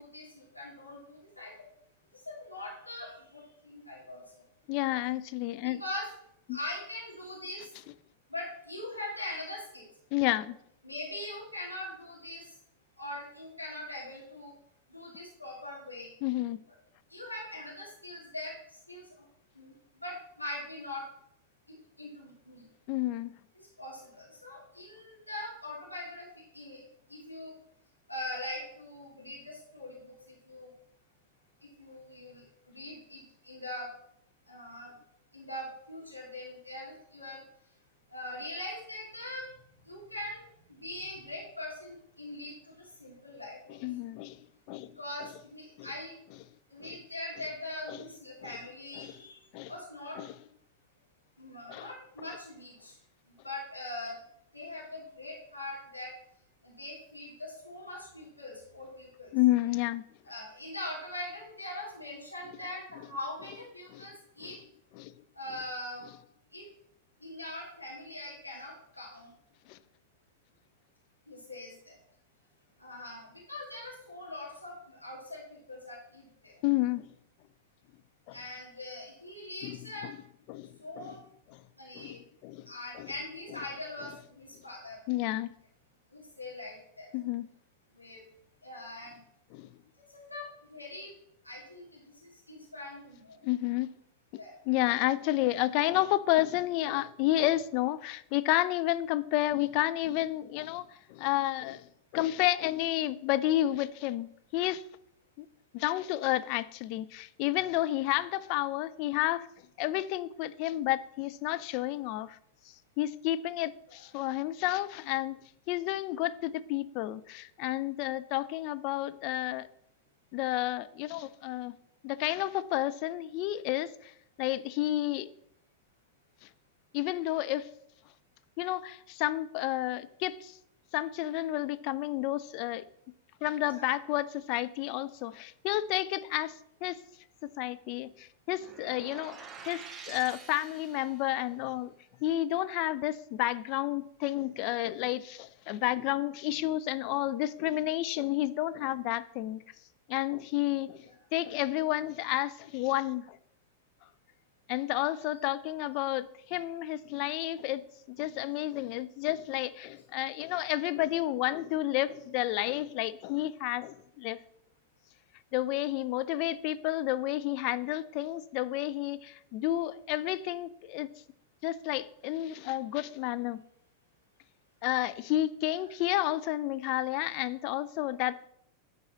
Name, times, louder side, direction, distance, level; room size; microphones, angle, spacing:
voice 1, 0.0-1.5 2.3-4.2 5.6-6.1 6.5-7.7 8.3-9.8 10.8-12.4 13.0-14.5 14.9-16.1 17.1-18.5 18.9-19.0 19.6-21.0 21.7-22.7 23.8-26.3 26.5-26.8 27.1-27.5 28.1-30.2 30.5-30.7 31.8-33.9 34.5-34.9 35.3-37.4 38.1-39.4 39.9-40.4 40.7-42.7 43.0-43.6 45.0-46.1 46.7-49.4 49.7-50.2 51.4-52.9 53.4-54.1 54.5-56.1 56.6-59.3 60.3-64.5 65.4-66.1 66.5-66.6 67.2-69.3 71.3-71.9 72.8-76.5 78.3-80.1 80.8-81.2 81.8-82.2 82.7-85.0 86.1-87.1 87.9-88.2 88.6-89.2 90.1-91.1 91.4-93.4 94.4-94.5 133.6-133.9, left 1 dB, 85° left, 2.2 m, -42 dB
voice 2, 4.7-5.8 6.5-6.6 10.1-10.6 16.2-16.6 22.9-23.3 43.7-44.4 44.7-44.9 45.8-45.9 46.8-47.0 47.9-48.0 48.4-48.6 49.0-49.1 49.5-49.7 50.2-50.3 51.7-51.9 59.3-60.0 63.9-64.1 64.4-64.6 64.9-65.1 69.7-69.8 76.6-77.1 78.3-78.4 79.6-80.2 80.5-81.2 81.5-81.6 81.9-82.7 82.9-83.1 85.1-85.5 87.1-87.5 89.5-89.7 93.4-93.9 94.7-104.8 105.4-105.5 105.7-109.5 109.8-112.4 112.7-115.4 115.7-119.7 120.3-121.8 122.0-125.3 126.9-127.7 128.6-130.6 130.9-132.8 133.4-136.5 136.8-137.0 137.6-141.9 142.2-149.6 150.1-153.4 154.7-164.4 165.5-171.1 171.6-173.6 174.8-178.3, left 15 dB, 45° left, 0.4 m, -31 dB
sound 1, 138.6-141.4, right 5 dB, 25° right, 0.7 m, -47 dB
9.7 x 4.1 x 4.0 m
figure-of-eight pair, 90°, 0 cm